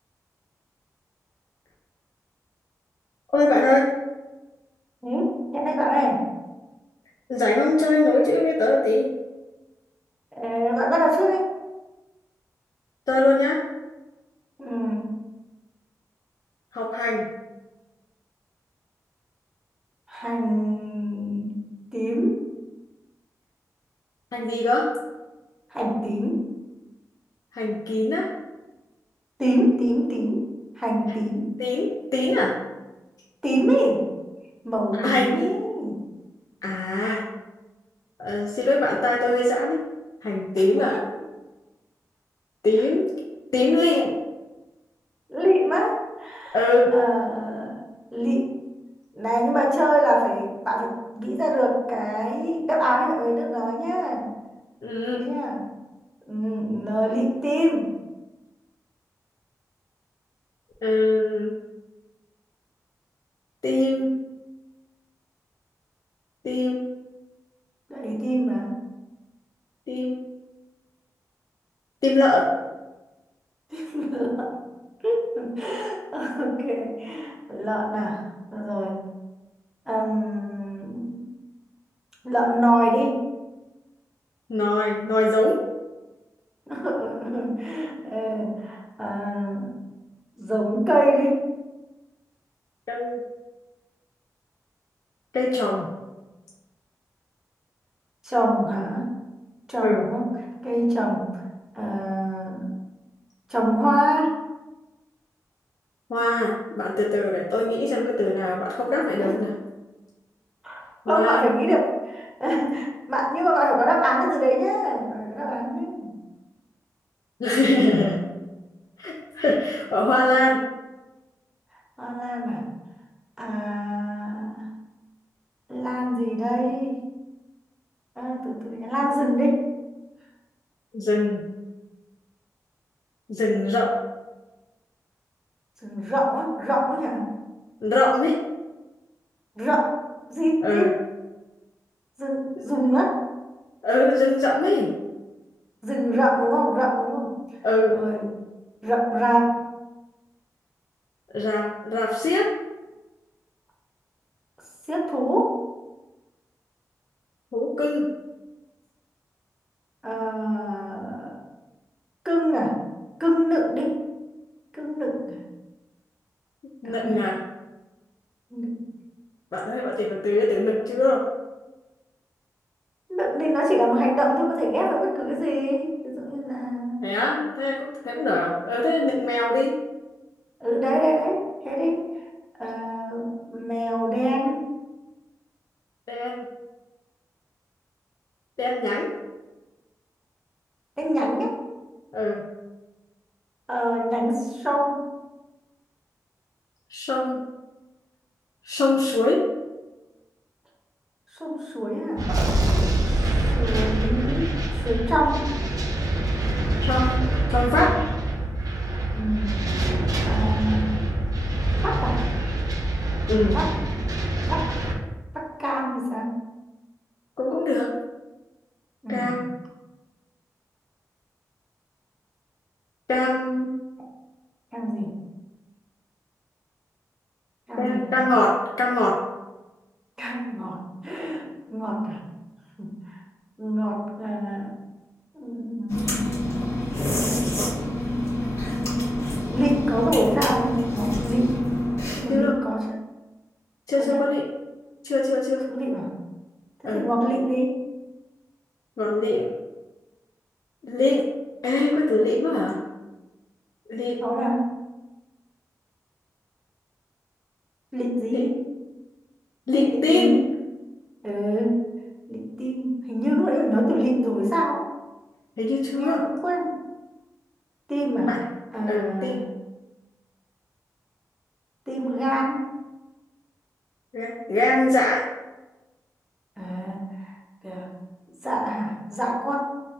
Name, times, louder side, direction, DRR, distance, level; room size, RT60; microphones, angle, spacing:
voice 1, 3.3-3.9 7.3-9.1 13.1-13.6 16.7-17.2 24.3-24.9 27.5-28.3 31.6-32.5 35.0-35.3 36.6-37.2 38.2-39.8 40.2-40.9 42.6-43.1 43.5-44.1 46.5-46.9 54.8-55.2 60.8-61.5 63.6-64.1 66.4-66.8 69.9-70.2 72.0-72.5 84.5-85.6 92.9-93.2 95.3-95.9 99.8-100.1 106.1-109.5 111.1-111.4 117.4-118.2 119.0-120.6 130.9-131.4 133.3-133.9 137.8-138.4 140.6-140.9 143.8-144.9 147.6-148.0 151.3-152.5 157.5-158.1 166.8-167.4 169.5-171.2 177.0-179.8 186.1-186.4 188.6-189.1 192.1-192.4 196.9-197.4 198.6-199.4 206.8-207.2 207.5-207.9 213.3-213.6 217.4-217.9 219.1-219.5 223.1-223.7 227.8-229.2 242.3-242.6 243.9-244.4 245.0-245.6 246.8-247.1 249.0-249.5 250.8-251.2 251.6-252.8 253.9-254.2 258.3-258.6 259.7-260.4 265.6-266.2 268.2-268.4 268.9-269.4 274.1-275.3, left 2 dB, 65° left, -2 dB, 0.4 m, -22 dB
voice 2, 5.0-6.3 10.4-11.5 14.6-15.1 20.1-21.6 21.9-22.4 25.7-26.4 29.4-30.4 30.8-31.5 33.4-34.1 34.6-36.0 37.0-37.2 40.6-41.1 45.3-46.6 46.9-47.8 48.1-48.5 49.1-54.3 55.1-55.7 56.3-57.9 67.9-68.8 73.7-74.5 75.0-78.2 78.5-79.0 79.9-81.3 82.2-83.2 86.7-89.7 90.4-91.4 98.2-99.1 99.7-100.3 100.6-101.4 101.7-102.7 103.5-104.4 109.2-109.3 110.6-110.8 111.1-116.1 122.0-122.7 123.4-124.7 125.7-127.0 128.2-129.6 135.8-137.3 139.6-140.0 140.3-140.9 142.2-143.2 145.8-147.3 147.9-148.3 148.8-149.6 154.9-155.6 160.0-161.3 162.2-162.8 163.2-164.0 164.7-165.4 166.8-167.2 168.5-168.8 173.1-177.0 180.6-182.1 182.6-184.7 191.0-191.5 193.7-195.0 201.4-202.3 203.1-205.4 209.1-209.6 210.3-211.1 211.8-212.2 213.4-213.7 214.4-214.7 215.3-216.3 219.0-219.4 224.7-225.1 227.7-228.2 230.2-231.4 231.7-232.2 232.8-232.9 233.6-234.7 235.3-236.6 236.9-237.6 239.5-241.5 242.1-242.9 244.0-244.3 245.7-246.1 246.8-247.8 254.2-254.6 257.9-258.6 259.9-260.4 261.2-261.8 262.3-264.8 265.9-266.8 267.9-268.3 268.7-269.5 271.9-272.6 276.6-277.3 277.6-277.9 278.4-279.6, equal, 10° right, -3 dB, 0.9 m, -25 dB
sound 1, 202.2-214.9, right 1 dB, 70° right, 0.5 m, -24 dB
sound 2, 235.9-242.4, left 1 dB, 45° left, 1.3 m, -27 dB
4.1 x 2.5 x 2.6 m, 1.1 s
wide cardioid pair, 75°, 6 cm